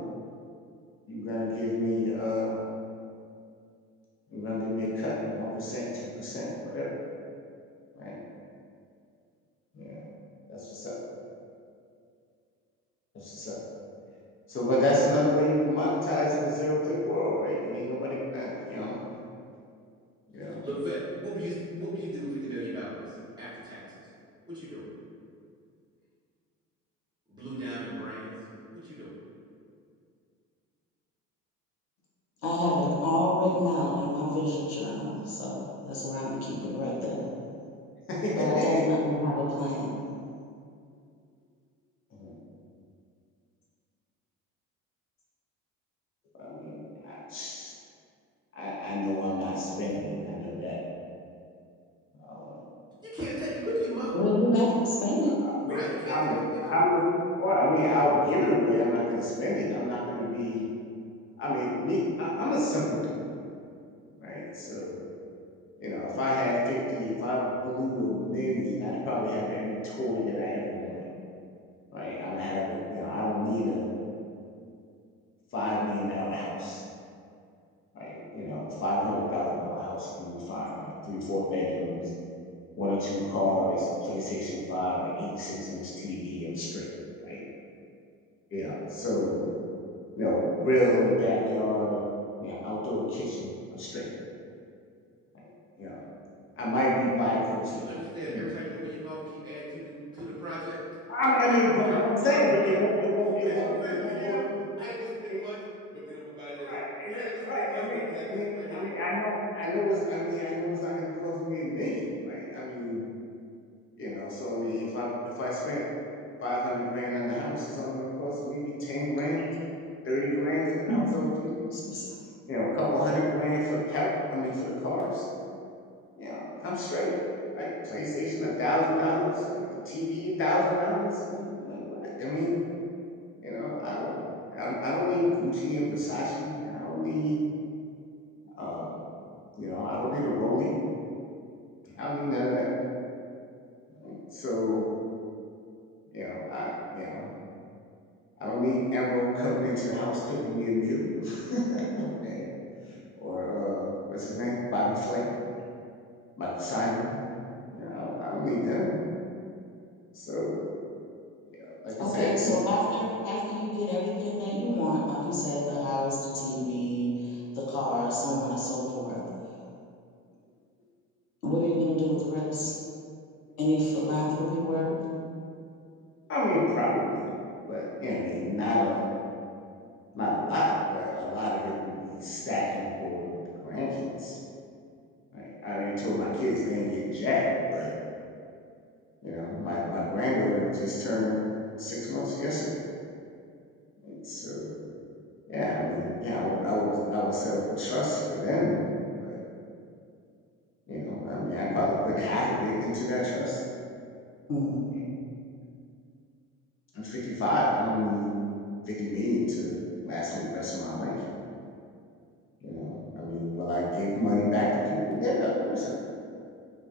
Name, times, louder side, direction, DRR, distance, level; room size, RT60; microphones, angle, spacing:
voice 1, 1.1-2.6 4.3-6.9 8.0-8.2 9.7-10.1 10.5-10.9 13.1-13.6 14.5-19.0 20.3-20.6 38.1-38.9 42.1-42.3 46.4-47.8 48.5-50.8 52.3-52.6 55.4-56.4 56.6-57.0 57.3-60.6 61.4-63.2 64.2-65.0 65.8-71.0 71.9-73.9 75.5-76.8 77.9-82.0 82.7-86.9 87.2-87.4 88.5-89.4 90.2-92.0 92.4-94.0 95.3-95.4 95.8-96.0 96.6-97.9 98.3-98.5 101.1-104.6 105.3-105.4 106.6-113.0 114.0-115.8 116.4-119.5 120.0-121.3 121.6-121.7 122.5-125.3 126.2-127.1 127.5-132.6 133.4-134.2 134.5-137.5 138.6-139.0 139.6-140.7 141.9-142.7 144.0-144.8 146.1-147.3 148.4-152.5 153.2-155.3 156.4-157.2 157.7-158.9 160.1-160.6 161.6-162.6 174.1-174.4 176.3-177.3 177.7-179.1 180.1-184.4 185.3-187.9 189.2-191.4 191.8-192.8 194.0-194.8 195.5-198.8 199.2-199.4 200.9-203.6 204.9-205.0 206.9-208.3 208.9-209.8 210.0-211.2 212.6-215.9, left 1 dB, 30° left, -5 dB, 0.6 m, -29 dB
voice 2, 20.4-24.0 24.5-24.8 27.3-28.3 28.7-29.1 53.0-54.2 55.7-56.8 97.7-100.8 101.4-102.4 103.3-104.5 104.8-105.6 105.9-106.7 107.0-108.9, equal, 10° right, -9 dB, 1.0 m, -37 dB
voice 3, 32.4-37.2 38.4-40.0 54.1-55.4 120.9-121.0 121.7-122.2 162.0-169.6 171.4-172.7 173.6-174.9 204.5-204.9, left 1 dB, 85° left, -6 dB, 0.6 m, -28 dB
2.3 x 2.2 x 2.5 m, 2.3 s
hypercardioid pair, 60°, 41 cm